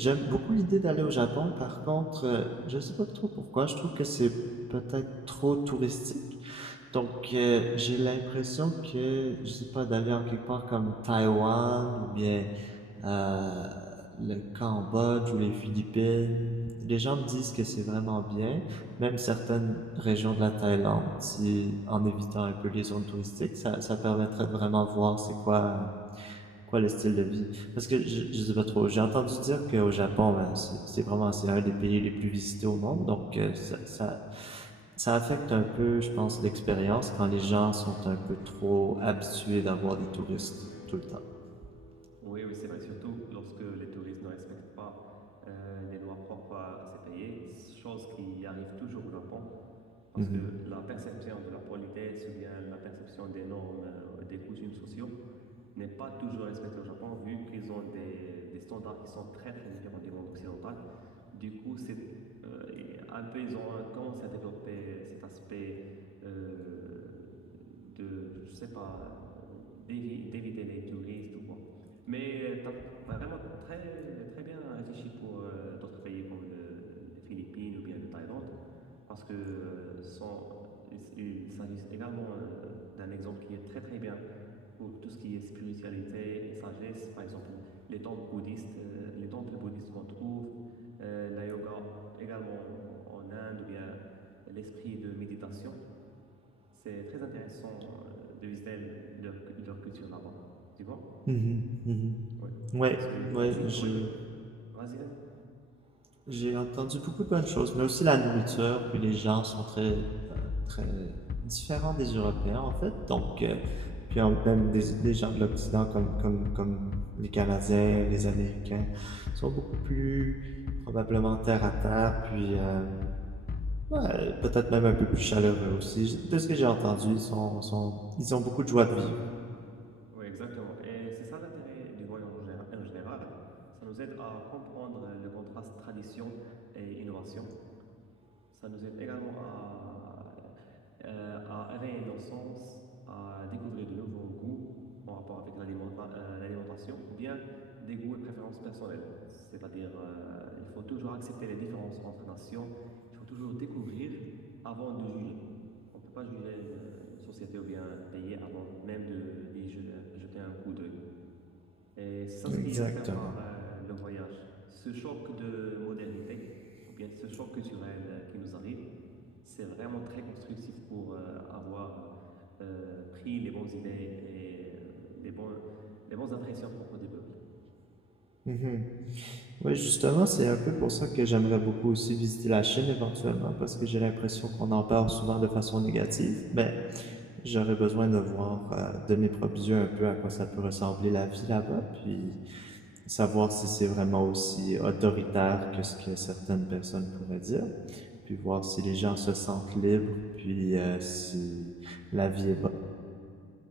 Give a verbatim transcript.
J'aime beaucoup l'idée d'aller au Japon, par contre, euh, je ne sais pas trop pourquoi, je trouve que c'est peut-être trop touristique. Donc, euh, j'ai l'impression que, je sais pas, d'aller en quelque part comme Taïwan ou bien euh, le Cambodge ou les Philippines, les gens me disent que c'est vraiment bien, même certaines régions de la Thaïlande, si, en évitant un peu les zones touristiques, ça, ça permettrait de vraiment voir c'est quoi quoi le style de vie? Parce que je, je sais pas trop, j'ai entendu dire qu'au Japon, ben, c'est c'est vraiment c'est un des pays les plus visités au monde, donc euh, ça, ça, ça affecte un peu, je pense, l'expérience quand les gens sont un peu trop habitués d'avoir des touristes tout le temps. Oui, oui, c'est vrai, surtout lorsque les touristes ne respectent pas euh, les lois propres à ces pays, chose qui arrive toujours au Japon, parce que Mhm. la perception de la politesse ou bien la perception des normes, euh, des coutumes sociaux n'est pas toujours respectée au Japon, vu qu'ils ont des, des standards qui sont très très différents du monde occidental. Du coup, c'est euh, et un peu, ils ont commencé à développer cet aspect euh, de, je sais pas, d'évi- d'éviter les touristes ou quoi. Mais tu as vraiment très, très bien réfléchi pour euh, d'autres pays comme le- les Philippines ou bien le Thaïlande, parce que euh, sont- il il s'agit également euh, d'un exemple qui est très très bien pour tout ce qui est spiritualité et sagesse. Par exemple, les temples bouddhistes, euh, les temples bouddhistes qu'on trouve, euh, la yoga également en Inde, ou bien l'esprit de méditation. C'est très intéressant euh, de visiter leur, leur culture là-bas. Tu vois? Mhm, mhm. Oui. Ouais, Parce que, ouais, je, oui, je, vas-y. j'ai entendu beaucoup de bonnes choses, mais aussi la nourriture, puis les gens sont très, euh, très différents des Européens en fait. Donc, euh, puis en- même des, des gens de l'Occident comme, comme, comme les Canadiens, les Américains, sont beaucoup plus probablement terre à terre, puis euh, ouais, peut-être même un peu plus chaleureux aussi. De ce que j'ai entendu, ils sont, sont, ils ont beaucoup de joie de vivre. Oui, exactement. Et c'est ça l'intérêt du voyage en général. En général. Ça nous aide à comprendre le contraste tradition et innovation. Ça nous aide également à, euh, à éveiller nos sens, à découvrir de nouveaux goûts en rapport avec l'alimenta- euh, l'alimentation, ou bien des goûts et préférences personnelles. C'est-à-dire, euh, il faut toujours accepter les différences entre nations, il faut toujours découvrir avant de juger. On ne peut pas juger une société ou bien un pays avant même de d'y jeter jeter un coup d'œil. Et c'est ça ce qui est fait par Exactement. euh, le voyage. Ce choc de modernité, ou bien ce choc culturel euh, qui nous arrive, c'est vraiment très constructif pour euh, avoir euh, pris les bonnes idées et euh, les, bons, les bonnes impressions à propos des peuples. Mhm. Oui, justement, c'est un peu pour ça que j'aimerais beaucoup aussi visiter la Chine éventuellement, parce que j'ai l'impression qu'on en parle souvent de façon négative, mais j'aurais besoin de voir euh, de mes propres yeux un peu à quoi ça peut ressembler la vie là-bas, puis savoir si c'est vraiment aussi autoritaire que ce que certaines personnes pourraient dire, puis voir si les gens se sentent libres, puis euh, si la vie est bonne.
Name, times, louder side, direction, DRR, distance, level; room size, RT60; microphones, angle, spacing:
voice 1, 0.0-4.3 4.7-34.7 35.0-40.5 40.9-41.2 50.2-50.4 101.3-102.2 102.7-103.0 103.2-104.1 106.3-120.5 120.9-123.0 123.9-129.2 162.5-163.3 178.5-178.8 179.1-192.8 193.1-202.7, right 3 dB, 20° right, 3 dB, 1.5 m, -29 dB
sound 1, 36.1-44.5 44.9-45.5, left 1 dB, 70° left, 7.7 m, -50 dB
voice 2, 42.2-45.0 45.4-49.5 50.1-55.1 55.8-62.0 62.4-65.8 66.2-67.3 67.8-71.6 72.1-72.8 73.0-78.5 79.1-80.5 80.8-84.5 84.8-90.5 91.0-94.0 94.5-95.8 96.8-100.3 100.8-101.0 102.4-102.5 102.9-104.1 104.7-105.2 130.1-133.3 133.8-136.4 136.7-137.5 138.6-142.8 143.1-144.7 145.1-147.4 147.8-152.7 153.1-154.2 154.6-155.4 155.9-161.0 162.0-164.4 164.7-166.4 166.9-168.8 169.5-172.1 172.6-175.8 176.1-177.3, right 5 dB, 70° right, 1 dB, 3.5 m, -42 dB
Bass drum, 109.9-124.9, left 4 dB, 30° left, 1.0 m, -35 dB
29.0 x 16.5 x 7.1 m, 2.4 s
cardioid pair, 90°, 30 cm